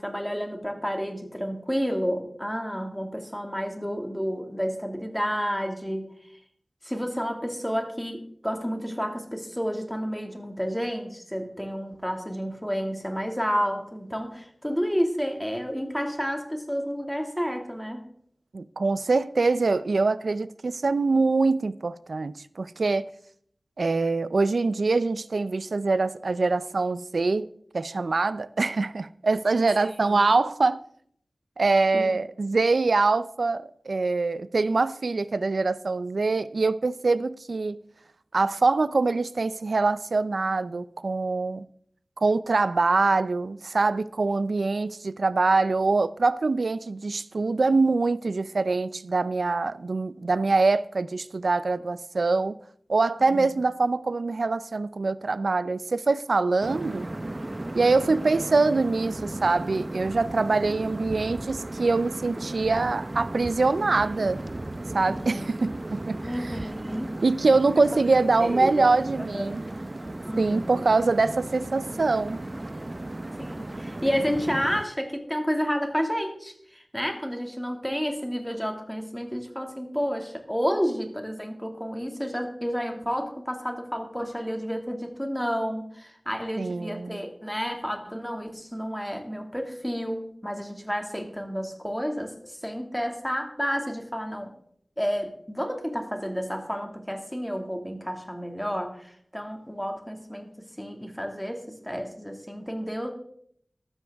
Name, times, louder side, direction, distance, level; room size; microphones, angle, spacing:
voice 1, 0.0-6.1 6.8-18.0 29.8-30.2 31.9-32.1 53.3-53.5 65.1-65.5 66.2-67.1 68.4-68.9 69.3-69.5 70.2-70.9 73.4-94.5 95.0-100.5 100.8-103.1, equal, 5° left, 2.1 m, -30 dB
voice 2, 18.5-23.1 23.8-27.5 27.7-30.8 31.6-37.8 38.3-41.6 42.2-52.6 52.9-57.1 57.7-64.4 64.9-66.6 67.2-69.6 70.4-72.4 86.6-87.2, right 3 dB, 80° right, 0.5 m, -24 dB
sound 1, 56.6-74.9, right 1 dB, 35° right, 0.8 m, -35 dB
14.0 x 12.5 x 3.5 m
wide cardioid pair, 70°, 0 cm